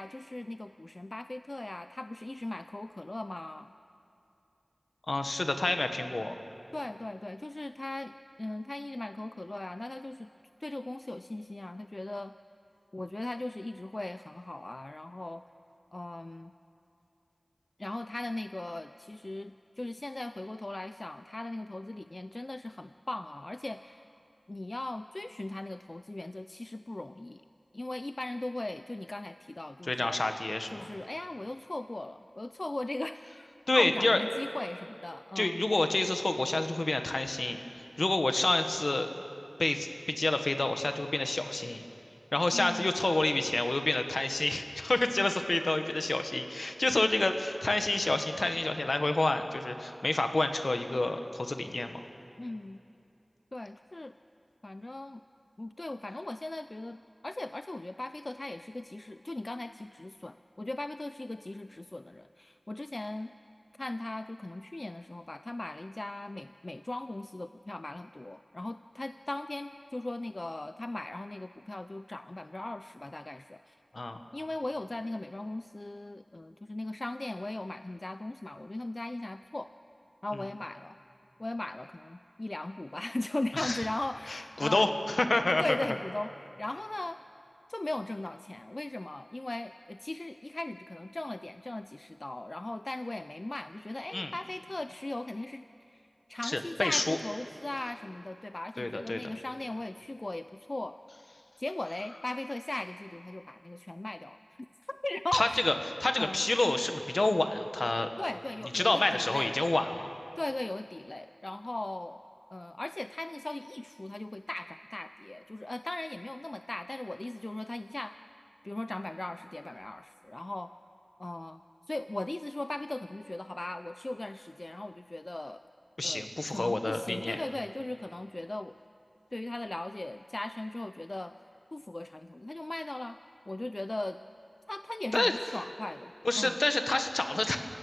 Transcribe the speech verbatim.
就是那个股神巴菲特呀，他不是一直买可口可乐吗？啊，是的，他也买苹果。对对对，就是他，嗯，他一直买可口可乐呀，那他就是对这个公司有信心啊，他觉得，我觉得他就是一直会很好啊，然后，嗯，然后他的那个其实就是现在回过头来想，他的那个投资理念真的是很棒啊，而且你要追寻他那个投资原则其实不容易，因为一般人都会就你刚才提到，就是追涨杀跌是吗？就是哎呀我又错过了，我又错过这个上对，第二涨的机会什么的，就嗯，如果我这一次错过，我下次就会变得贪心；如果我上一次被被接了飞刀，我下次就会变得小心。然后下次又错过了一笔钱，我又变得贪心，然后又接了次飞刀，又变得小心，就从这个贪心小心贪心小心来回换，就是没法贯彻一个投资理念嘛。嗯，对，就是反正嗯对，反正我现在觉得，而且而且我觉得巴菲特他也是一个及时，就你刚才提止损，我觉得巴菲特是一个及时止损的人。我之前看他就可能去年的时候吧，他买了一家美美妆公司的股票，买了很多，然后他当天就说那个他买，然后那个股票就涨了百分之二十吧，大概是。啊、因为我有在那个美妆公司，嗯、就是那个商店，我也有买他们家东西嘛，我对他们家印象还不错，然后我也嗯，买了，我也买了可能一两股吧，就那样子，然后，股东。嗯，对对，股东，然后呢就没有挣到钱，为什么？因为呃其实一开始可能挣了点，挣了几十刀，然后但是我也没卖，我就觉得，哎，巴菲嗯，特持有肯定是长是期背书。价值投资啊什么的，对吧？而且对的，觉得那对的。个商店我也去过，也不错。结果嘞，巴菲特下一个季度他就把那个全卖掉了，然后，他这个他这个嗯，披露是不是比较晚？他对对，有有一个 你知道卖的时候已 delay，经晚了。对对，有个 delay，然后，呃，而且它那个消息一出，它就会大涨大跌，就是呃，当然也没有那么大，但是我的意思就是说，它一下，比如说涨百分之二十，跌百分之二十，然后，呃，所以我的意思是说，巴菲特可能就觉得，好吧，我持有段时间，然后我就觉得，呃，不行，不符可合我能不行，对的理念。对对，就是可能觉得我对于他的了解加深之后，觉得不符合长期投资，他就卖掉了，我就觉得他他也是但很爽快的，不是，嗯。但是他是涨了，他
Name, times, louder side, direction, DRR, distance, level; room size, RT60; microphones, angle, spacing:
voice 1, 0.0-3.7 6.7-8.1 8.4-10.3 10.6-12.3 12.9-15.4 15.9-16.5 17.8-24.1 24.5-27.4 27.7-30.2 30.7-33.5 33.7-35.6 42.5-42.9 46.9-47.3 52.4-52.8 53.5-54.1 54.6-55.2 55.6-63.3 63.8-73.8 74.3-79.7 80.2-81.0 81.4-84.9 85.5-87.2 87.7-101.0 101.6-104.4 104.9-105.6 106.2-106.4 108.2-109.5 110.4-112.2 112.5-118.2 118.6-120.7 121.2-125.6 126.0-128.7 129.3-131.3 131.7-133.2 133.5-134.2 134.7-136.6, left 2 dB, 50° left, 10 dB, 0.4 m, -38 dB
voice 2, 5.1-6.3 29.9-30.9 33.7-34.2 35.3-37.6 38.0-39.1 39.6-41.8 42.3-52.0 73.9-74.2 83.5-83.8 84.3-85.8 94.1-94.3 96.4-97.2 98.8-99.2 105.3-105.7 106.0-108.1 108.7-110.1 126.0-127.4 135.1-135.3 136.2-137.6, left 2 dB, 75° left, 7 dB, 1.4 m, -28 dB
28.0 x 16.5 x 6.5 m, 2.7 s
wide cardioid pair, 45°, 0 cm